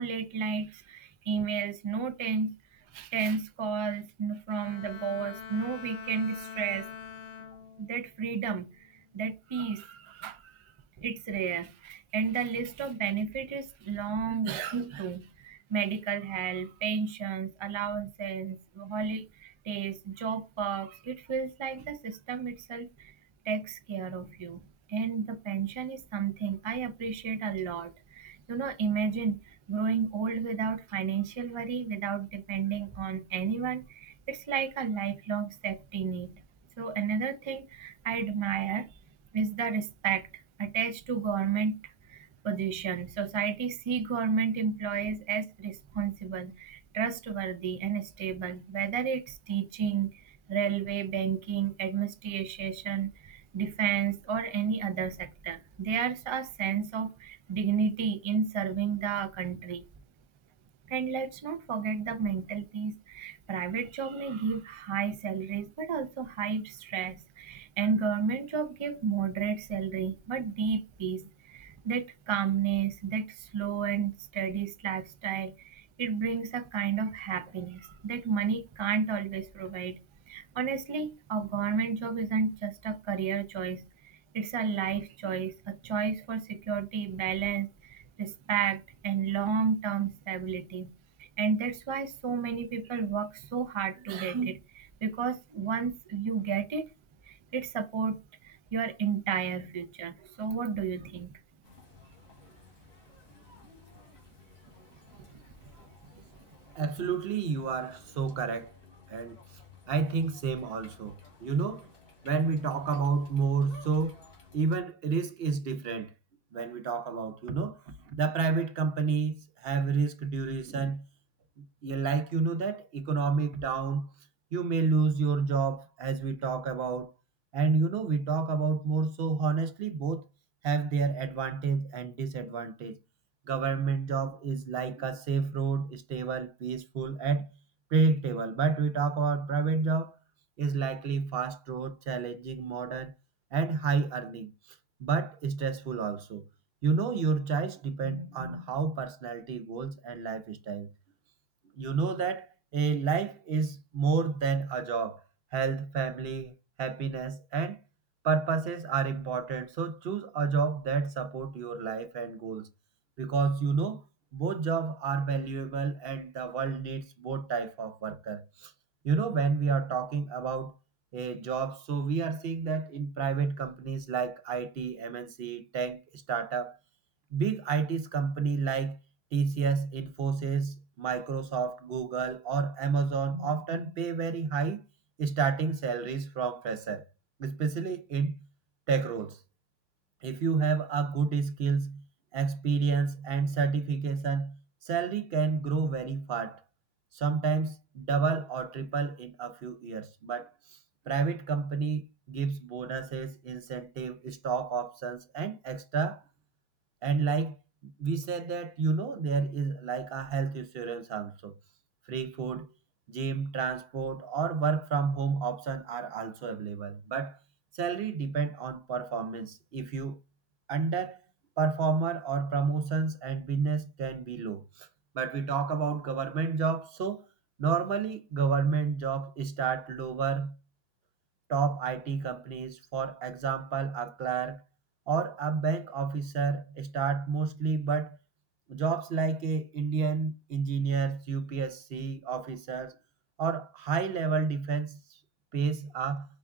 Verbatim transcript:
late nights, emails, no tense, tense calls from the boss, no weekend stress. That freedom, that peace, it's rare. And the list of benefits is long too. Medical help, pensions, allowances, holidays, job perks. It feels like the system itself takes care of you. And the pension is something I appreciate a lot. You know, imagine growing old without financial worry, without depending on anyone. It's like a lifelong safety net. So, another thing I admire is the respect attached to government position. Society see government employees as responsible, trustworthy, and stable, whether it's teaching, railway, banking, administration, defense, or any other sector. There's a sense of dignity in serving the country. And let's not forget the mental peace. Private job may give high salaries but also high stress. And government job give moderate salary but deep peace. That calmness, that slow and steady lifestyle, it brings a kind of happiness that money can't always provide. Honestly, a government job isn't just a career choice, it's a life choice, a choice for security, balance, respect, and long term stability. And that's why so many people work so hard to get it because once you get it, it supports your entire future. So, what do you think? Absolutely, you are so correct, and I think same also. You know, when we talk about more, so even risk is different. When we talk about, you know, the private companies have risk duration. You like you know that economic down, you may lose your job as we talk about, and you know we talk about more. So honestly, both have their advantage and disadvantage. Government job is like a safe road, stable, peaceful, and predictable. But we talk about private job is likely fast road, challenging, modern, and high earning, but stressful also. You know, your choice depend on how personality, goals, and lifestyle. You know that a life is more than a job. Health, family, happiness, and purposes are important. So choose a job that support your life and goals, because you know both jobs are valuable and the world needs both type of worker. You know, when we are talking about a job, so we are seeing that in private companies like I T, M N C, tech, startup, big I T company like T C S, Infosys, Microsoft, Google, or Amazon often pay very high starting salaries from fresher, especially in tech roles. If you have a good skills, experience, and certification, salary can grow very fast, sometimes double or triple in a few years. But private company gives bonuses, incentive, stock options, and extra. And like we said that, you know, there is like a health insurance also, free food, gym, transport, or work from home option are also available. But salary depend on performance. If you under performer or promotions and business can be low. But we talk about government jobs, so normally government jobs start lower. Top I T companies, for example, a clerk or a bank officer, start mostly, but jobs like a Indian engineers, U P S C officers, or high level defense pays a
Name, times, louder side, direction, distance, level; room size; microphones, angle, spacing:
voice 1, 0.0-2.5 2.9-6.9 7.8-8.7 9.1-10.5 11.0-23.1 23.5-36.4 36.8-38.9 39.3-59.8 60.9-80.0 80.3-90.9 91.4-96.9 97.2-101.4 106.1-106.2, right 6 dB, 50° right, 0.3 m, -32 dB
Bowed string instrument, 4.5-8.1 8.5-8.9, left 7 dB, 65° left, 0.9 m, -44 dB
sound 1, 101.6-114.8, left 3 dB, 85° left, 1.9 m, -55 dB
voice 2, 106.7-108.7 109.1-109.4 109.9-111.9 112.2-114.2 114.5-116.1 116.5-117.8 118.1-121.0 121.8-124.1 124.5-127.1 127.5-130.2 130.6-133.0 133.5-137.5 137.9-140.2 140.6-143.1 143.5-144.5 145.0-146.4 146.8-150.9 151.7-155.2 155.5-156.5 156.8-157.8 158.2-162.7 163.2-164.0 164.3-168.7 169.0-170.7 171.1-176.0 176.3-176.8 177.3-179.0 179.3-184.8 185.2-187.0 187.4-188.4 188.9-189.4 190.2-192.0 192.3-194.5 194.8-196.6 197.1-200.8 201.1-206.2 207.0-207.6 208.0-211.6 212.1-212.7 213.1-217.4 217.7-220.2 220.7-221.2 221.6-224.9 225.1-227.2 227.6-230.5 231.5-234.6 235.1-238.2 238.7-242.9 243.4-245.0 245.5-246.3, right 5 dB, 70° right, 0.9 m, -30 dB
5.1 x 2.3 x 3.5 m
omnidirectional pair, 1.0 m